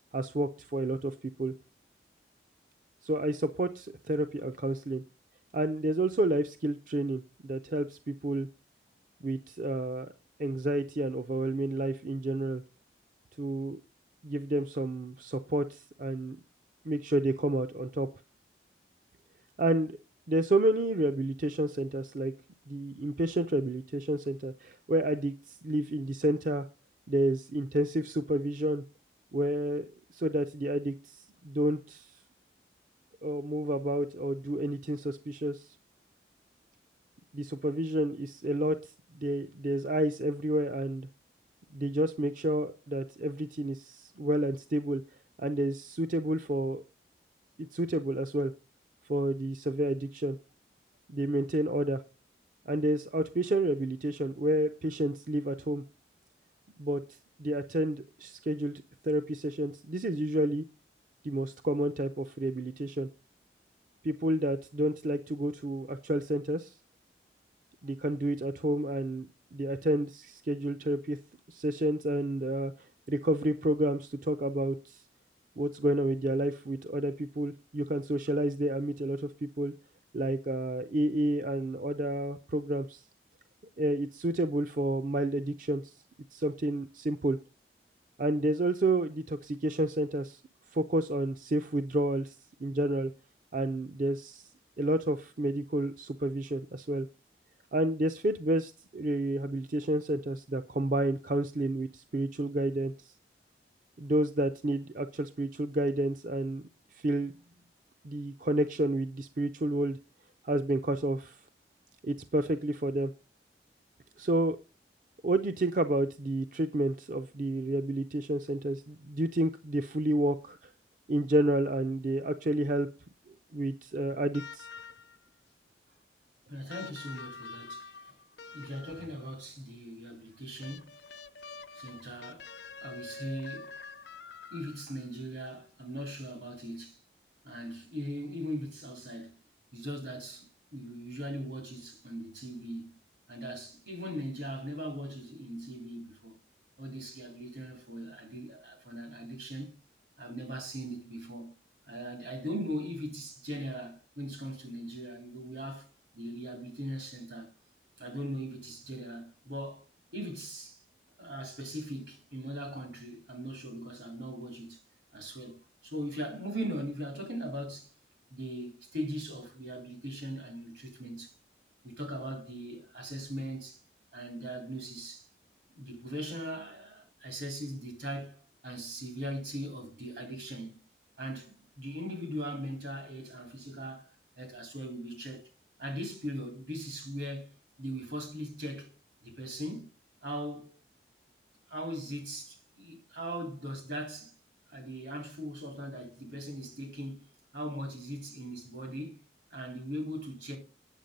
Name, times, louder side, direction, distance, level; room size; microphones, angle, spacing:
voice 1, 0.1-1.5 3.0-5.0 5.5-8.5 9.2-10.1 10.4-12.6 13.4-13.8 14.2-16.4 16.8-18.1 19.6-20.0 20.3-22.3 22.7-26.7 27.1-28.8 29.3-32.2 33.2-35.8 37.3-41.1 41.7-45.0 45.4-46.8 47.7-48.5 49.1-50.4 51.1-52.0 52.7-55.8 56.8-60.6 61.2-63.1 64.0-66.8 67.8-69.3 69.5-71.2 71.5-72.7 73.1-75.0 75.6-79.7 80.1-83.0 83.8-85.9 86.3-87.4 88.2-90.4 90.7-93.1 93.5-94.5 94.8-97.1 97.7-103.1 104.0-106.6 106.9-107.3 108.0-110.0 110.4-111.4 112.0-113.1 114.2-114.6 115.2-120.7 121.1-122.9 123.5-124.7, right 1 dB, 45° right, 0.5 m, -30 dB
sound 1, 124.3-125.3 126.7-129.3 130.6-135.1 136.4-136.5, left 4 dB, 80° left, 0.7 m, -46 dB
voice 2, 126.5-127.9 128.5-131.0 131.7-132.5 132.8-133.7 134.5-137.0 137.4-139.4 139.7-143.0 143.3-146.4 146.8-149.7 150.2-151.6 151.9-155.9 156.1-157.5 158.0-159.9 160.1-160.8 161.2-164.8 165.1-167.9 168.3-171.3 171.8-173.8 174.1-175.3 175.7-180.8 181.2-184.1 184.4-185.5 185.8-187.5 187.8-188.9 189.2-189.9 190.2-190.7 191.7-194.3 194.7-197.2 197.5-199.2 199.5-200.6, equal, 80° right, 4.0 m, -39 dB
9.1 x 7.3 x 5.3 m
head